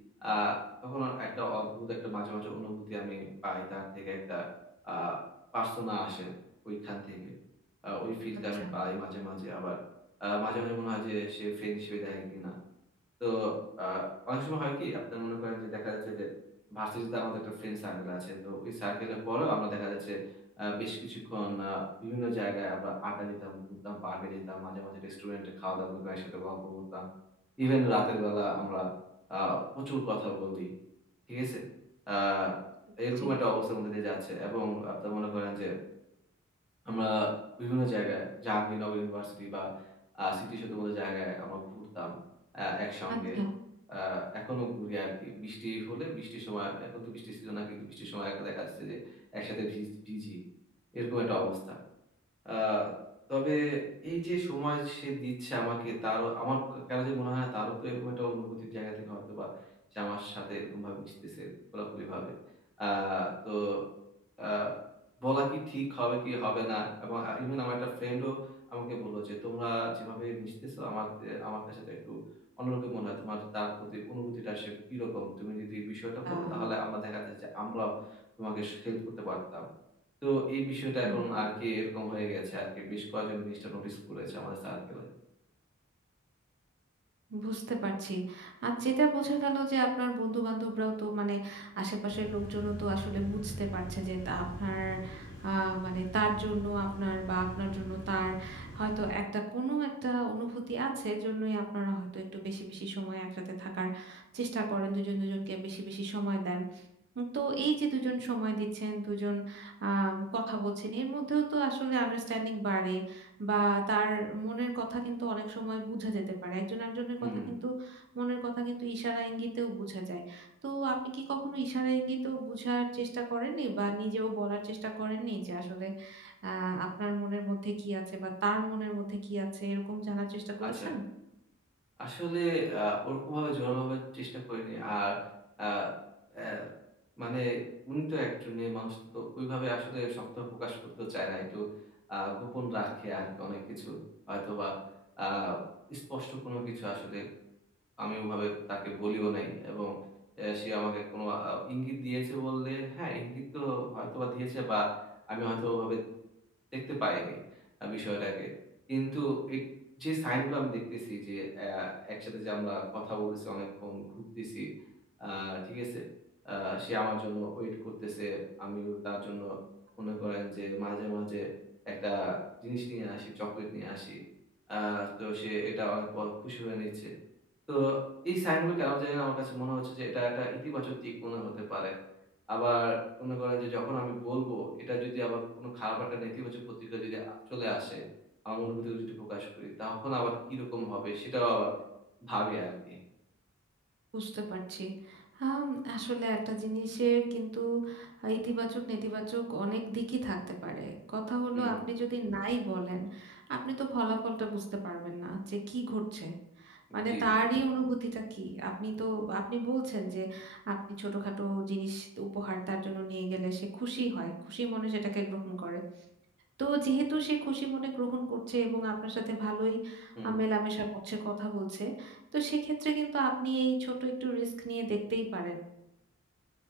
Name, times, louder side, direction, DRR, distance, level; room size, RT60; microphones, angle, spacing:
voice 1, 0.2-4.5 4.8-5.2 5.5-6.3 6.6-7.3 7.8-9.8 10.2-12.5 13.2-16.3 16.7-20.2 20.6-27.1 27.6-28.9 29.3-30.7 31.3-31.6 32.1-32.6 33.0-35.8 36.9-37.3 37.6-39.7 40.2-42.1 42.5-43.4 43.9-50.4 50.9-51.8 52.4-53.0 53.3-59.5 59.9-62.3 62.8-63.8 64.4-64.8 65.2-72.2 72.6-78.0 78.4-79.7 80.2-85.1 117.2-117.5 130.6-130.9 132.0-135.2 135.6-135.9 136.3-136.7 137.2-141.7 142.1-144.0 144.3-144.8 145.2-145.6 145.9-147.3 148.0-150.0 150.4-155.0 155.3-156.1 156.7-157.4 157.8-158.5 158.9-159.6 160.0-164.7 165.2-166.0 166.4-169.6 170.0-171.5 171.9-174.2 174.7-177.1 177.7-181.9 182.5-188.0 188.4-191.7 192.2-193.0 201.5-201.8 206.9-207.3 220.2-220.3, right 1 dB, ahead, -7 dB, 0.6 m, -35 dB
voice 2, 43.1-43.5 76.2-76.5 81.0-81.3 87.3-106.7 107.2-117.2 117.5-131.0 194.1-215.8 216.6-225.6, right 3 dB, 55° right, 4 dB, 0.4 m, -33 dB
sound 1, 92.1-99.1, equal, 50° left, 0.8 m, -43 dB
2.3 x 2.2 x 2.7 m, 0.81 s
head